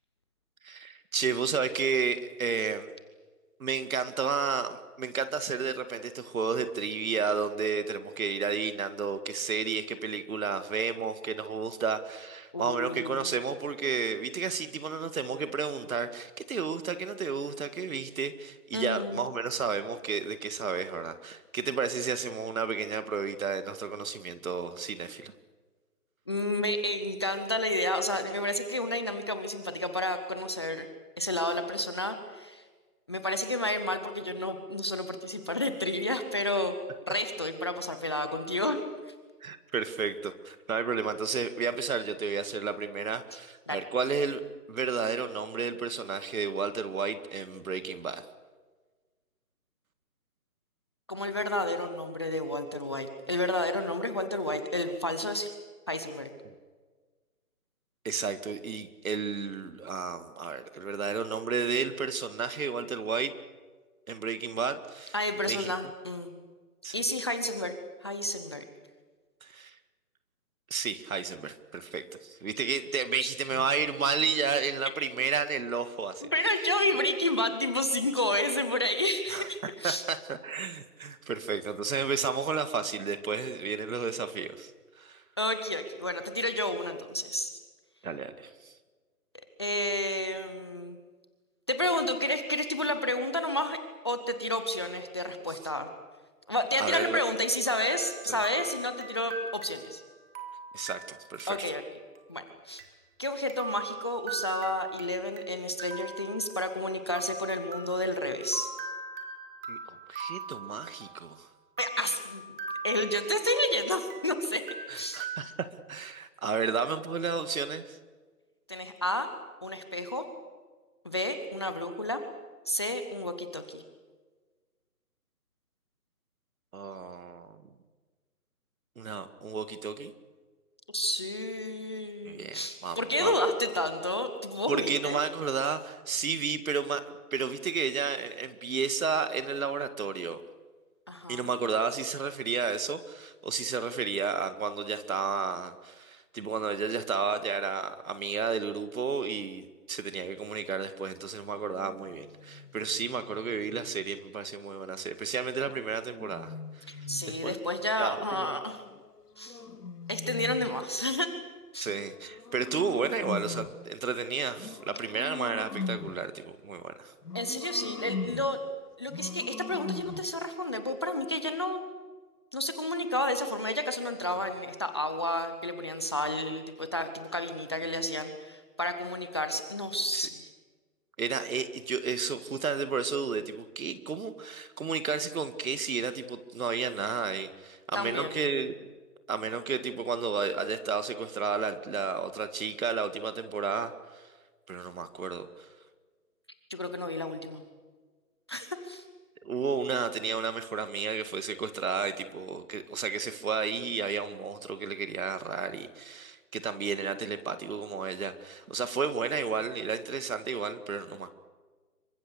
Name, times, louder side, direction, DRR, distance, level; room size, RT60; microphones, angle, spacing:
voice 1, 0.6-2.9 3.6-25.3 39.4-44.4 44.7-48.2 56.5-56.6 58.0-63.3 64.1-65.2 65.5-65.7 66.8-67.0 69.4-69.8 70.7-76.3 79.3-79.5 79.8-84.7 85.0-85.2 88.0-88.7 95.5-95.6 96.8-97.2 98.3-98.4 100.7-101.7 109.7-109.8 110.1-111.5 114.9-115.5 115.9-118.0 126.7-127.6 129.0-130.1 132.3-133.3 134.7-140.4 141.3-156.9 157.2-157.6 158.0-158.6 161.8-167.1 180.1-180.3 181.2-188.9 189.3-194.2 194.7-195.7 199.4-211.3, right 5 dB, 60° right, 11 dB, 2.1 m, -32 dB
voice 2, 12.5-13.3 18.7-19.2 26.3-30.9 31.2-32.6 33.1-36.8 37.1-38.8 43.7-43.8 51.1-55.5 55.9-56.3 65.1-66.3 66.9-67.7 68.0-68.6 73.2-73.6 76.2-80.0 85.4-87.6 89.6-91.0 91.7-93.8 94.0-95.9 96.5-100.0 101.5-101.8 102.3-102.8 103.2-108.7 111.8-112.6 112.8-114.6 114.9-115.2 118.7-119.3 119.6-120.2 121.0-122.2 122.7-123.8 130.9-135.2 141.1-141.5 156.9-158.8 159.4-159.6 160.1-161.3 161.7-161.9 167.3-168.6 169.0-171.8 172.5-180.5 187.9-188.4 196.7-197.6 198.5-199.0, left 1 dB, 15° left, 8 dB, 0.7 m, -31 dB
sound 1, 97.6-101.8 102.1-102.2 102.8-102.9 103.5-105.5 105.8-106.8 107.1-111.3 111.8-114.3 114.7-115.4, right 4 dB, 35° right, 2.5 m, -41 dB
sound 2, 151.6-154.0 155.7-157.5 158.9-160.9 161.9-163.9 164.6-166.3 167.2-168.6 169.1-170.4, left 5 dB, 75° left, 1.5 m, -40 dB
26.5 x 23.5 x 6.9 m, 1.4 s
hypercardioid pair, 160°, 47 cm